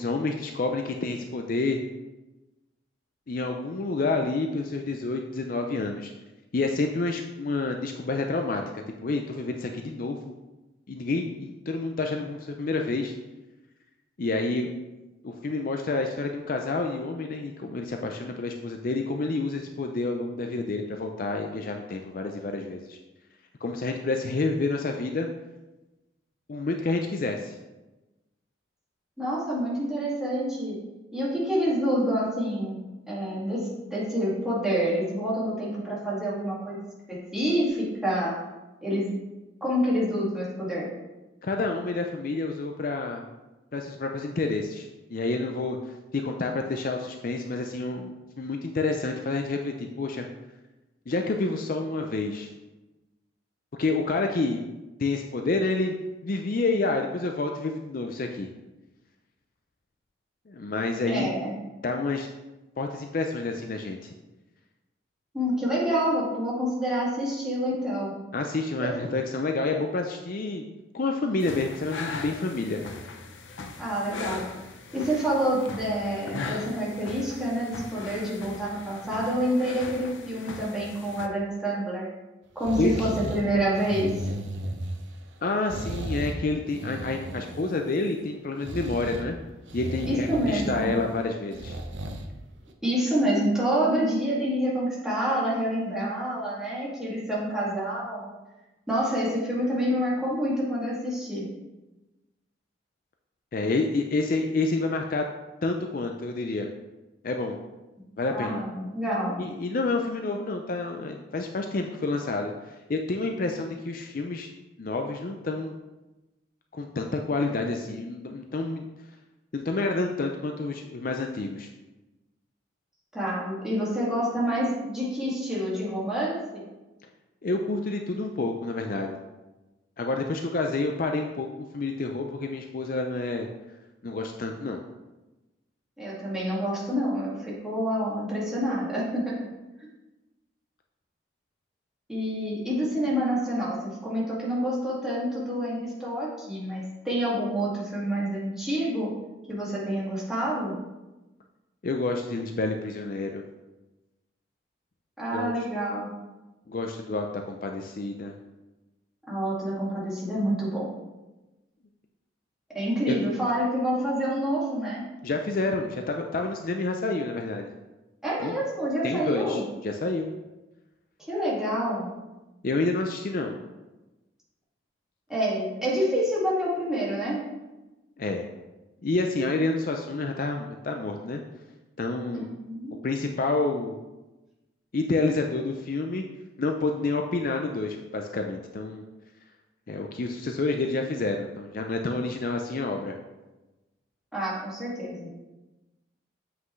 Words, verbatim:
homens descobrem que tem esse poder em algum lugar ali pelos seus dezoito, dezenove anos. E é sempre uma, uma descoberta traumática. Tipo, ei, tô vivendo isso aqui de novo. E ninguém, e todo mundo tá achando que foi a primeira vez. E aí o filme mostra a história de um casal e um homem, né? E como ele se apaixona pela esposa dele e como ele usa esse poder ao longo da vida dele para voltar e viajar no tempo várias e várias vezes. É como se a gente pudesse reviver nossa vida o momento que a gente quisesse. Nossa, muito interessante. E o que que eles usam, assim, é, desse, desse poder? Eles voltam no tempo para fazer alguma coisa específica? Eles, como que eles usam esse poder? Cada homem da família usou para seus próprios interesses. E aí eu não vou te contar para deixar o suspense, mas assim, um filme muito interessante, faz a gente refletir, poxa, já que eu vivo só uma vez, porque o cara que tem esse poder, né, ele vivia e, ah, depois eu volto e vivo de novo isso aqui. Mas aí É, dá umas fortes impressões assim na gente. hum, que legal, vou, vou considerar assisti-lo então. Assiste, uma reflexão legal e é bom para assistir com a família mesmo, você é um filme bem família. Ah, legal. E você falou de- dessa característica, né, desse poder de voltar no passado. Eu lembrei daquele filme também com o Adam Sandler, como se fosse a primeira vez. Ah, sim, é que ele tem. A, a- a esposa dele tem problema de memória, né? E ele tem que Isso reconquistar mesmo. ela várias vezes. Isso mesmo. Todo dia tem que reconquistá-la, relembrá-la, né? Que eles são um casal. Nossa, esse filme também me marcou muito quando eu assisti. É, e- e- esse, aí- esse aí vai marcar tanto quanto, eu diria. É bom, vale a pena. Ah, legal. E, e não é um filme novo, não, tá? É, Faz, faz tempo que foi lançado. Eu tenho a impressão de que os filmes novos não estão com tanta qualidade assim, não estão não estão me agradando tanto quanto os, os mais antigos. Tá. E você gosta mais de que estilo? De romance? Eu curto de tudo um pouco, na verdade. Agora, depois que eu casei, eu parei um pouco com filme de terror, porque minha esposa ela não é, não gosta tanto, não. Eu também não gosto, não. Eu fico ah, impressionada. E, e do cinema nacional? Você comentou que não gostou tanto do Ainda Estou Aqui, mas tem algum outro filme mais antigo que você tenha gostado? Eu gosto de Lisbela e Prisioneiro, Ah, gosto, legal. gosto do Alto da Compadecida. A Auto da Compadecida é muito bom. É incrível. Eu- Falaram que vão fazer um novo, né? já fizeram, já tava, tava no cinema e já saiu, na verdade. É Tem, mesmo? Já tem o dois, saiu? já saiu. Que legal. Eu ainda não assisti, não. É, é difícil bater o primeiro, né? É. E assim, a Ariano Suassuna já tá, já tá morto, né? Então, o Uhum. principal idealizador do filme não pôde nem opinar no dois, basicamente. Então, é o que os sucessores dele já fizeram. Então, já não é tão original assim a obra. Ah, com certeza.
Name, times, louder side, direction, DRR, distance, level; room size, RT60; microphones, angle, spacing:
voice 1, 0.0-1.8 3.3-6.1 6.5-10.3 10.9-13.1 14.2-14.7 15.2-23.0 23.6-25.3 26.5-27.6 41.4-43.2 43.7-50.3 51.1-52.5 53.8-54.6 55.0-56.0 56.2-58.5 60.5-61.3 61.8-62.3 62.8-64.1 68.3-70.6 70.9-72.8 82.8-83.1 85.4-89.4 89.7-91.8 103.5-105.2 105.6-106.7 107.2-107.6 108.2-108.6 109.4-114.5 114.8-115.7 116.7-118.9 119.5-121.7 127.4-129.2 130.0-131.5 131.7-133.5 134.0-134.8 151.8-153.4 155.3-155.5 156.7-158.3 163.1-163.2 165.2-167.7 168.4-168.6 169.0-170.3 172.6-173.6 178.2-178.5 179.0-181.4 182.0-182.5 183.0-184.0 184.9-186.2 186.6-189.0 189.9-193.1, left 3 dB, 50° left, 3 dB, 0.4 m, -29 dB
voice 2, 29.2-30.8 31.1-32.8 33.1-36.8 37.1-38.4 38.8-39.1 39.6-40.9 61.0-61.6 65.3-68.1 73.8-74.5 74.9-82.1 82.6-84.1 90.1-90.9 92.8-98.3 98.9-101.5 108.3-109.4 123.1-126.6 136.0-139.3 142.1-149.1 149.5-150.8 155.2-156.1 159.3-160.9 162.7-165.0 168.2-169.6 171.3-172.1 175.3-177.4 182.3-183.0 194.3-195.3, equal, 5° right, -8 dB, 2.1 m, -27 dB
sound 1, 71.4-81.3, left 3 dB, 85° left, 0.6 m, -39 dB
sound 2, 82.6-83.4 83.7-85.2 85.7-86.4 86.7-88.0 88.6-89.2 89.7-91.0 91.5-92.3 92.7-92.8, right 1 dB, 75° right, 0.7 m, -34 dB
7.5 x 5.8 x 3.2 m, 1.1 s
head